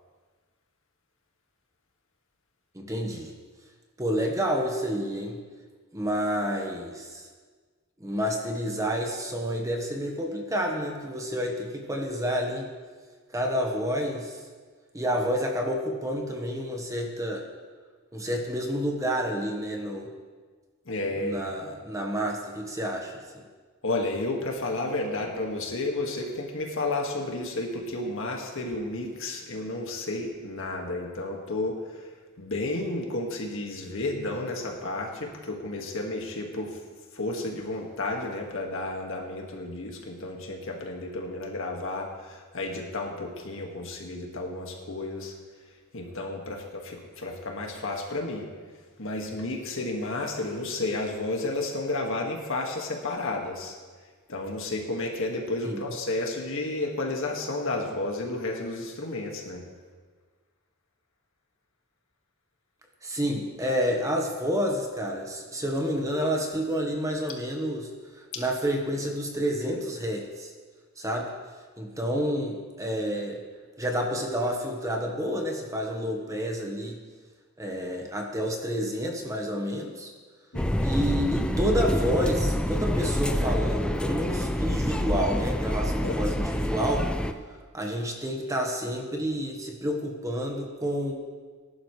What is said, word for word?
Entendi. Pô, legal isso aí, hein? Mas masterizar esse som aí deve ser meio complicado, né? Porque você vai ter que equalizar ali cada voz e a voz acaba ocupando também uma certa, um certo mesmo lugar ali, né? No, é. na, na master. O que você acha? Assim? Olha, eu para falar a verdade para você, você que tem que me falar sobre isso aí, porque o master e o mix eu não sei nada, então eu tô bem, como se diz, verdão nessa parte, porque eu comecei a mexer por força de vontade, né, para dar andamento no disco, então eu tinha que aprender pelo menos a gravar, a editar um pouquinho, eu consigo editar algumas coisas, então para ficar, para ficar mais fácil para mim. Mas mixer e master, não sei, as vozes elas estão gravadas em faixas separadas, então não sei como é que é depois o processo de equalização das vozes e do resto dos instrumentos, né? Sim, é, as vozes, cara, se eu não me engano, elas ficam ali mais ou menos na frequência dos trezentos hertz, sabe? Então, é, já dá pra você dar uma filtrada boa, né? Você faz um low pass ali, É, até os trezentos mais ou menos, e, e toda voz, toda pessoa falando individual, né, em relação à voz individual, a gente tem que estar sempre se preocupando com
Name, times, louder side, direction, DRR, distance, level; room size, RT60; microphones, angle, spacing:
voice 1, 2.7-3.3 4.0-5.4 5.9-7.3 8.0-12.7 13.3-14.4 14.9-17.4 18.1-20.1 21.2-23.4 55.6-55.8 63.0-70.5 71.0-71.3 71.8-73.4 73.8-77.0 77.6-80.1 80.8-87.1 87.7-91.1, equal, 15° right, 1 dB, 1.3 m, -29 dB
voice 2, 20.9-21.5 23.8-31.8 32.4-36.8 37.1-45.3 45.9-48.5 49.0-53.7 54.3-59.6 80.5-80.9 86.0-86.1, left 2 dB, 65° left, 1 dB, 1.9 m, -32 dB
sound 1, 80.5-87.3, equal, 5° left, 0.4 m, -27 dB
19.5 x 11.0 x 3.3 m, 1.5 s
head